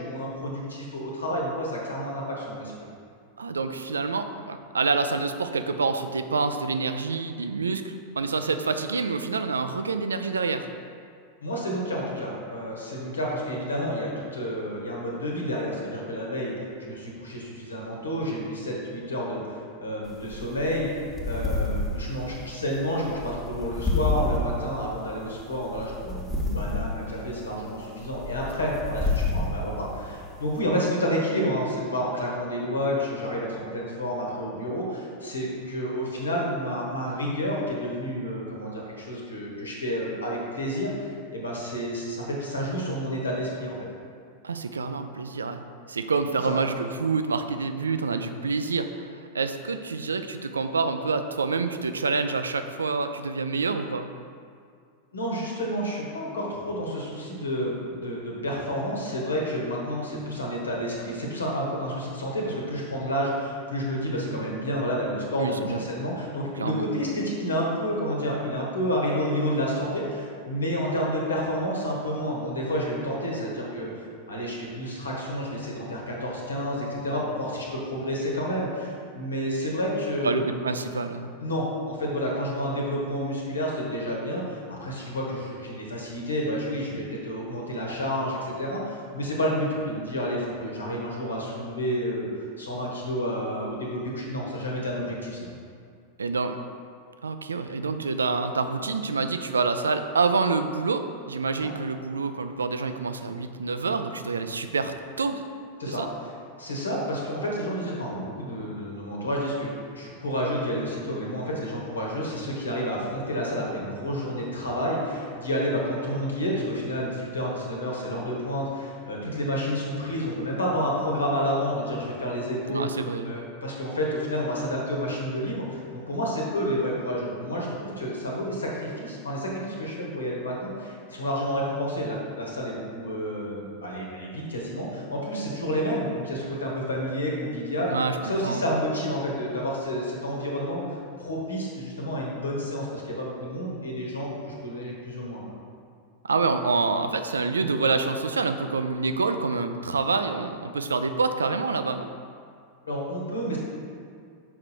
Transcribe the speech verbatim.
moins productif au au travail. Donc ouais, ça a clairement un impact sur ma discipline. Ah donc finalement, voilà, aller à la salle de sport quelque part on se dépense de l'énergie, des muscles, on est censé être fatigué, mais au final on a un regain d'énergie derrière. Moi, c'est mon cas en tout cas. Heu, c'est mon cas parce qu'évidemment, il y a tout, heu, il y a un mode de vie derrière. C'est-à-dire que la veille, je me suis couché suffisamment tôt, j'ai eu sept-huit heures de, hem, de sommeil. Heu, je mange sainement, je mange pas trop lourd le soir. Le matin, avant d'aller au sport, voilà, je prends une banane, un café, c'est largement suffisant et après, par la suite, je prends un vrai repas. Donc oui, en fait, c'est tout un équilibre, hein. C'est pas en claquant des doigts que j'arrive à être en pleine forme après au bureau. C'est qu'au final, ma ma rigueur qui est devenue, heu, comment dire? Quelque chose que que je fais, heu, avec plaisir et bah, c'est ça fait ça joue sur mon état d'esprit, en fait. Ah c'est carrément un plaisir, hein. C'est comme faire un match de foot, marquer des buts, on a du plaisir. Est-ce que tu dirais que tu te compares un peu à toi-même, tu te challenges à chaque fois, tu deviens meilleur ou pas? Non, justement, je suis pas encore trop dans ce souci de de de performance. C'est vrai que maintenant, c'est plus un état d'esprit, c'est plus un un un souci de santé parce que plus je prends de l'âge, plus je me dis: «Bah, c'est quand même bien, voilà, d'aller au sport, de manger Justement, sainement». Donc le clairement. côté esthétique, il est un peu, comment dire? Il est un peu arrivé au niveau de la santé, mais en termes de performance, un peu moins. Bon, des fois, je vais me tenter, c'est-à-dire que, allez, je fais douze tractions, je vais essayer d'en faire quatorze, quinze et cetera pour voir si je peux progresser quand même. Mais c'est vrai Pas le que but principal. non, en fait, voilà, quand je vois un développement musculaire, c'est déjà bien. Après, si je vois que je j'ai des facilités, bah, je oui, je vais peut-être, heu, augmenter la charge et cetera. Mais c'est pas le but de me dire: «Allez, il faut que j'arrive un jour à soulever, heu, cent vingt kilogrammes à au développé couché». Non, ça a jamais été un objectif ça. Et dans ah OK, ouais et donc tu dans ta routine, tu m'as dit que tu vas à la salle avant le boulot. J'imagine Ouais. que le boulot, pour la plupart des gens, il commence à huit-neuf heures, donc tu dois y aller super tôt, C'est c'est ça? ça. C'est ça, parce qu'en fait, les gens disent enfin, beaucoup de de de mon entourage disent que je suis courageux d'y aller aussitôt, mais moi, en fait, les gens courageux, c'est ceux qui arrivent à affronter la salle après une grosse journée de travail, d'y aller, bah, quand tout le monde y est, parce qu'au final, dix-huit heures dix-neuf heures, c'est l'heure de pointe, heu, toutes les machines sont prises, on peut même pas avoir un programme à l'avance de dire: «Je vais faire les Ah épaules», c'est vrai. heu, parce qu'en fait, au final, on va s'adapter aux machines de libre. Donc pour moi, c'est eux les vrais courageux. Moi, je trouve que c'est un peu mes sacrifices, enfin, les sacrifices que je fais pour y aller le matin, ils sont largement récompensés. La la salle est beaucoup, heu, bah, elle est elle est vide quasiment, mais en plus, c'est toujours les mêmes, donc il y a ce côté un peu familier, convivial. Ah je Donc ça aussi, comprends. ça motive en fait de d'avoir ce cet environnement propice justement à une bonne séance parce qu'il y a pas beaucoup de monde et des gens que je connais plus ou moins, quoi. Ah ouais, en en fait, c'est un lieu de relation sociale, un peu comme une école, comme un travail, on on peut se faire des potes carrément là-bas. Alors on peut, mais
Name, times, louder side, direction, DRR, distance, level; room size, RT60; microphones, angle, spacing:
voice 1, 0.0-2.7 11.4-20.9 21.2-43.7 46.4-46.6 55.1-80.5 81.4-95.5 101.6-101.7 105.8-106.0 106.6-122.9 123.2-137.9 138.2-145.4 152.8-153.6, equal, 75° left, -2 dB, 1.4 m, -30 dB
voice 2, 3.4-10.7 44.4-49.1 49.3-54.1 65.3-65.8 66.6-66.9 80.2-81.3 96.2-96.6 97.2-105.4 105.9-106.1 122.7-123.4 137.9-138.6 146.2-152.1, right 4 dB, 75° right, 9 dB, 0.3 m, -27 dB
sound 1, 20.0-30.6, left 2 dB, 10° left, 1.2 m, -30 dB
6.4 x 4.8 x 4.4 m, 2.2 s
figure-of-eight pair, 90°, 0 cm